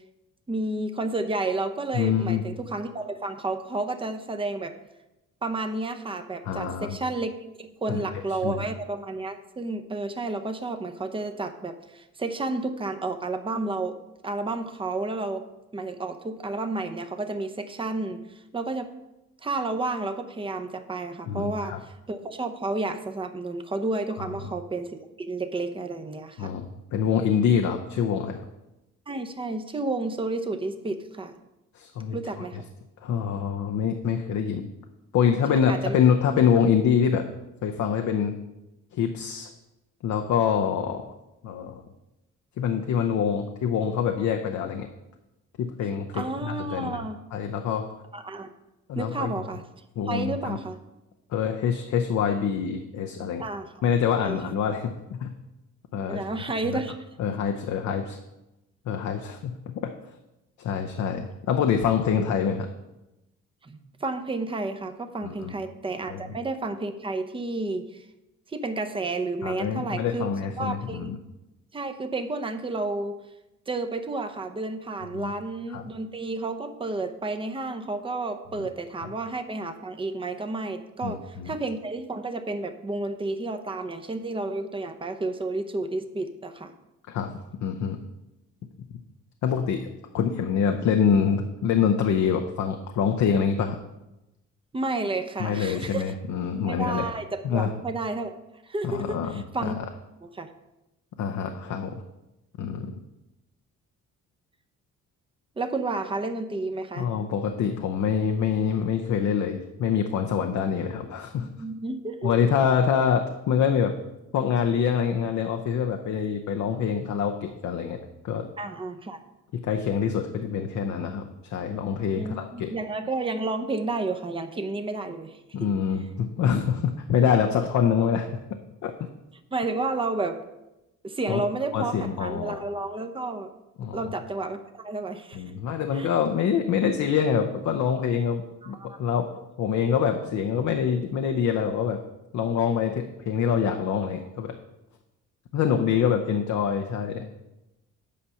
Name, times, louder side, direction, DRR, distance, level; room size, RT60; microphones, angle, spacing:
voice 1, 0.5-4.7 5.4-7.3 7.6-14.0 14.2-15.4 15.7-18.9 19.4-26.5 29.1-31.3 32.1-32.6 35.5-35.9 46.1-47.2 48.1-48.5 48.9-49.6 50.1-50.8 53.4-53.7 54.2-54.4 56.1-57.0 62.1-62.3 63.6-68.1 68.5-70.3 70.6-71.1 71.7-73.2 73.7-86.7 94.7-96.0 96.5-98.3 98.6-99.8 100.2-100.5 105.6-107.1 111.4-112.3 118.6-119.2 122.1-125.7 129.5-130.4 131.0-133.5 133.9-135.4 135.9-136.1 138.6-139.0, right 2 dB, 15° right, 8 dB, 0.8 m, -31 dB
voice 2, 1.9-2.4 6.4-7.0 7.9-8.0 8.4-8.6 21.3-21.8 26.4-28.4 31.7-32.2 33.0-34.7 35.1-37.2 37.6-38.3 38.9-39.5 40.0-41.1 41.4-41.8 42.6-44.9 45.6-47.0 47.3-47.9 48.9-49.3 50.0-50.6 51.3-53.4 53.8-55.3 55.9-56.2 56.7-56.8 57.2-58.2 58.9-59.6 59.8-59.9 60.6-62.7 65.2-65.5 66.1-66.2 69.4-71.2 75.1-75.3 75.7-75.8 78.6-78.7 81.0-81.5 87.1-87.3 87.6-88.0 88.9-89.0 89.4-89.9 90.1-93.8 95.4-97.1 97.4-97.7 98.8-99.8 101.2-102.0 102.6-102.9 107.0-111.5 112.2-114.0 114.3-118.0 118.2-118.5 119.5-122.7 125.5-128.4 128.8-129.1 131.3-131.4 131.7-132.6 133.8-134.1 135.3-139.3 139.6-142.0 142.3-144.6 145.5-147.4, left 7 dB, 70° left, 4 dB, 0.7 m, -25 dB
8.6 x 5.2 x 5.6 m, 0.96 s
cardioid pair, 90°, 30 cm